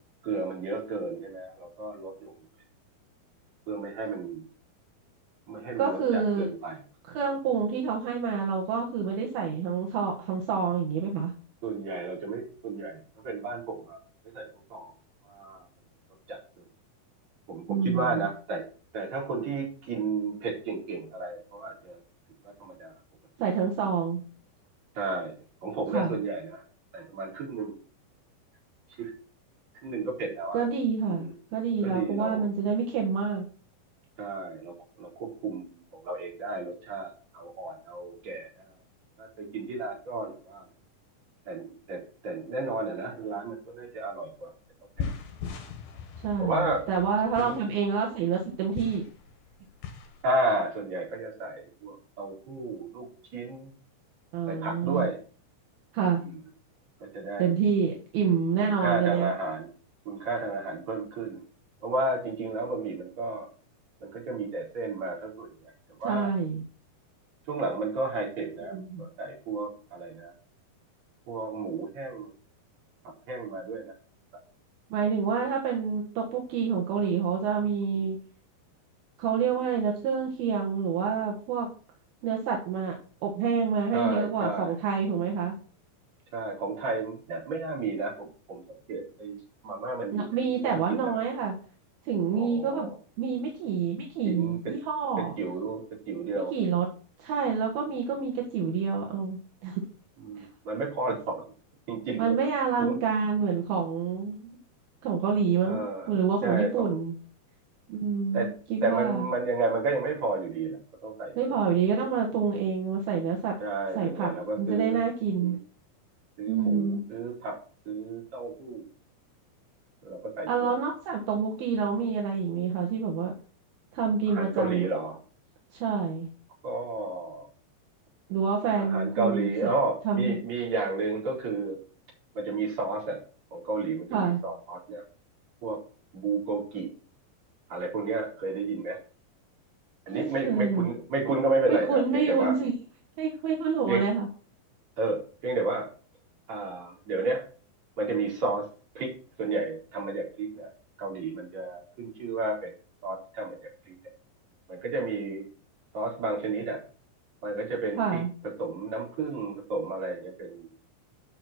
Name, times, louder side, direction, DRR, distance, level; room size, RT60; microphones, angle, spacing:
voice 1, 0.2-2.4 3.7-4.4 5.5-6.8 11.6-14.0 14.3-14.9 15.3-15.6 16.3-16.4 17.5-18.6 18.9-22.0 22.4-22.9 25.0-25.3 25.6-26.6 26.9-27.8 29.0-29.1 29.8-30.6 31.1-31.3 31.8-32.5 34.2-38.7 39.2-40.6 41.5-44.5 45.0-45.1 46.4-46.8 47.4-47.6 50.2-53.1 53.3-53.7 54.5-55.2 56.2-56.4 57.0-57.5 58.6-59.7 60.1-61.4 61.8-63.5 64.0-65.5 66.0-66.3 67.5-70.3 71.3-72.3 73.3-73.9 83.9-84.8 86.3-88.6 88.9-91.2 92.3-93.0 94.3-94.6 95.4-96.5 100.2-101.4 101.9-102.3 102.8-102.9 105.7-106.1 106.4-106.9 108.3-108.5 108.8-111.5 113.6-115.0 115.4-115.6 116.4-117.6 117.9-118.8 120.0-120.7 124.3-125.2 126.6-127.5 128.8-131.8 132.4-133.2 133.5-135.0 135.6-135.8 136.1-136.9 137.7-139.0 140.1-142.6 143.9-144.0 145.0-145.9 146.5-147.4 148.0-148.7 149.0-149.1 149.4-150.7 151.0-152.7 153.0-153.6 153.9-154.0 154.7-155.4 155.9-156.8 157.4-158.2 158.6-160.7, right 3 dB, 45° right, -2 dB, 5.4 m, -32 dB
voice 2, 5.8-6.5 7.2-11.3 17.7-18.3 23.4-24.2 25.9-26.2 30.5-33.5 46.2-49.0 54.3-55.1 55.9-56.2 57.4-59.3 66.0-66.6 68.7-69.1 74.9-78.2 79.2-81.7 82.2-83.0 83.2-85.5 90.1-91.5 92.1-92.9 93.2-95.3 96.3-96.9 97.2-99.9 102.1-104.5 105.0-107.2 107.9-109.3 111.4-113.6 114.0-114.3 114.6-115.6 116.5-117.0 120.5-123.3 123.9-124.9 125.7-126.3 128.3-129.7 130.1-130.4 134.1-134.4 140.1-140.9 141.7-142.7 143.2-144.3 158.0-158.3, right 6 dB, 75° right, -1 dB, 3.5 m, -27 dB
sound 1, 44.3-44.4 44.7-50.2, left 6 dB, 60° left, 2.8 m, -40 dB
11.5 x 6.1 x 4.3 m, 0.38 s
omnidirectional pair, 4.3 m